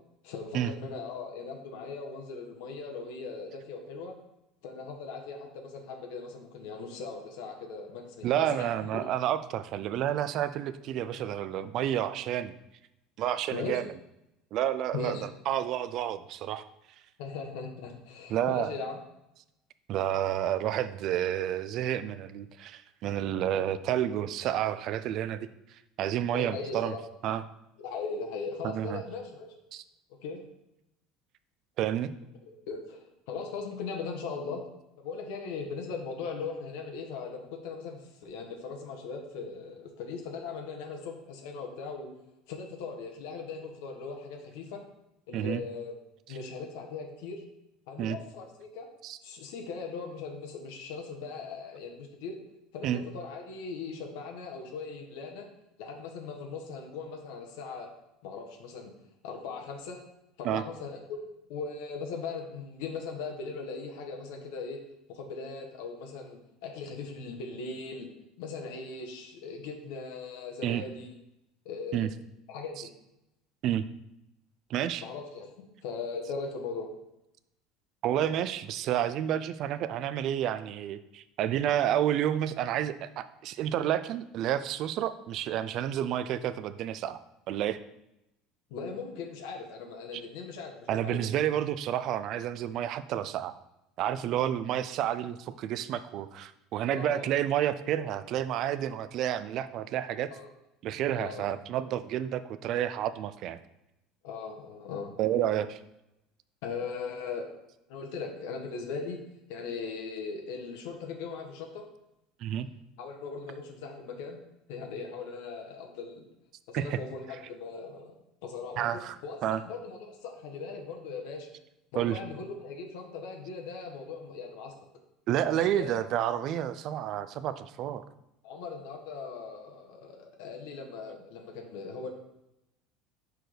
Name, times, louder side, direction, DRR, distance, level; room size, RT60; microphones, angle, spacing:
voice 1, 0.2-4.2 4.6-9.0 13.5-13.8 14.9-15.2 17.2-19.0 26.3-27.0 27.8-29.5 30.1-30.4 32.4-34.6 35.0-42.1 42.5-44.8 45.3-45.9 46.3-47.4 47.9-48.9 49.2-52.4 52.7-55.5 55.8-57.9 58.2-58.9 59.2-60.0 60.4-64.8 65.1-68.1 68.4-71.1 71.6-72.1 72.5-72.8 75.0-75.5 75.8-76.9 88.7-91.2 96.8-97.3 100.3-100.5 101.2-101.5 104.2-105.1 106.6-107.5 107.9-109.2 109.5-111.8 113.0-114.4 114.7-116.3 116.7-118.1 118.4-121.5 121.9-124.7 125.6-126.0 128.4-132.1, left 4 dB, 80° left, 2 dB, 1.1 m, -39 dB
voice 2, 8.2-12.5 13.2-13.9 14.5-16.6 18.3-18.7 19.9-25.5 26.0-26.9 27.2-27.4 28.6-29.0 29.7-29.8 31.8-32.1 45.3-45.6 48.0-48.2 49.0-49.2 52.8-53.0 60.4-60.6 70.6-70.8 71.9-72.1 73.6-73.8 74.7-75.0 78.0-87.2 87.5-87.8 90.1-90.2 90.9-93.5 94.0-100.3 100.8-103.6 105.2-105.8 112.4-112.7 116.7-117.0 118.8-119.2 119.4-119.6 122.0-122.2 125.3-128.0, right 11 dB, 50° right, 14 dB, 0.4 m, -30 dB
6.0 x 4.6 x 4.9 m, 0.88 s
cardioid pair, 135°, 0 cm